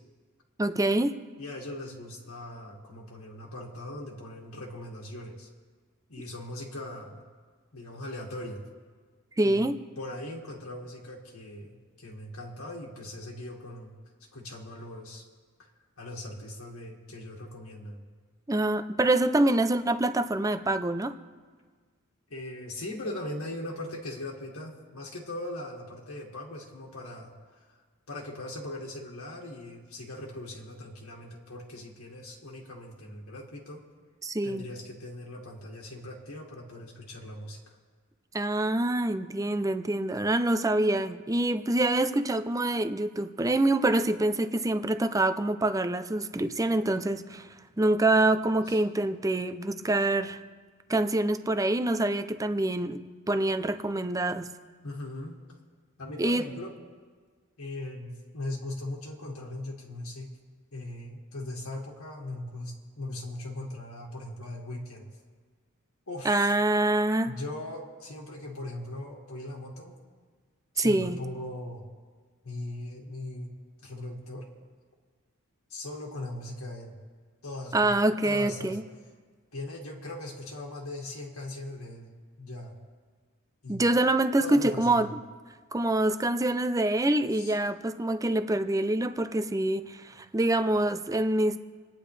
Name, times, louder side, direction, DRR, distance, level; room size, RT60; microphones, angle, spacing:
voice 1, 0.6-1.1 9.4-9.7 18.5-21.1 34.2-34.6 38.3-47.5 47.8-50.4 50.9-53.0 53.3-54.5 56.2-56.5 66.2-67.4 70.8-71.2 77.7-78.8 83.7-85.1 85.7-91.6, right 2 dB, 15° right, 9 dB, 0.5 m, -26 dB
voice 2, 1.4-5.5 6.1-7.2 7.7-8.6 9.4-9.7 10.0-13.9 14.3-15.3 15.6-15.7 16.0-18.0 22.3-27.3 27.6-27.8 28.1-33.8 34.4-37.8 48.7-48.8 54.8-55.4 56.0-56.8 57.6-60.3 60.7-65.1 66.1-66.5 67.3-70.0 70.7-71.8 72.4-73.5 73.8-74.5 75.7-76.9 77.4-78.0 78.2-78.8 79.5-82.1 82.4-82.8 83.6-83.8 84.4-85.1 87.3-87.6, left 1 dB, 80° left, -2 dB, 1.9 m, -39 dB
28.5 x 9.9 x 3.3 m, 1.6 s
head